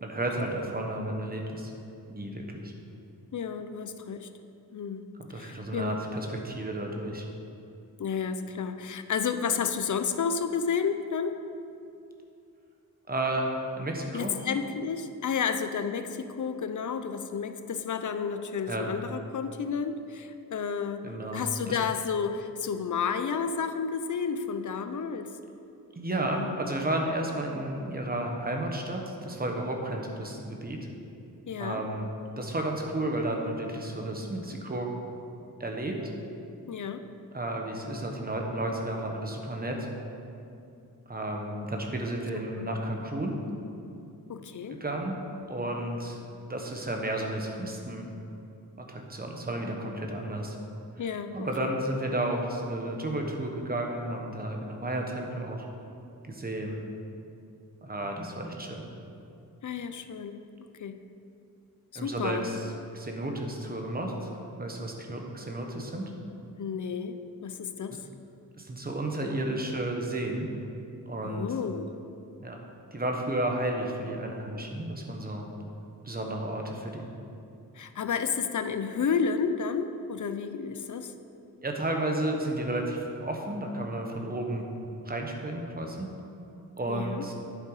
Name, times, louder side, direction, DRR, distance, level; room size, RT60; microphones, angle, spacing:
voice 1, 0.0-1.7 2.1-2.7 5.2-7.2 13.1-14.4 18.7-18.9 21.0-21.8 25.9-30.8 31.6-32.1 32.4-34.9 35.6-36.1 37.3-39.9 41.1-43.4 44.8-45.2 45.5-46.2 46.5-48.1 48.9-50.5 51.3-55.7 56.2-56.8 57.8-58.9 61.9-64.1 64.6-66.1 67.9-68.0 68.6-70.5 71.1-71.5 72.4-72.6 72.9-75.4 76.0-77.1 81.6-84.6 85.0-86.1 86.8-87.3, right 1 dB, 25° right, 1 dB, 1.1 m, -32 dB
voice 2, 3.3-4.3 4.7-5.1 5.3-6.0 8.0-11.4 14.1-25.4 26.3-26.6 31.5-31.8 36.7-37.1 42.3-42.7 44.3-44.8 51.0-51.7 59.6-60.4 60.7-61.0 61.9-62.5 66.6-68.0 71.2-71.9 77.7-81.1 86.9-87.3, left 6 dB, 60° left, 9 dB, 0.6 m, -31 dB
11.0 x 7.7 x 4.9 m, 2.6 s
wide cardioid pair, 180°, 35 cm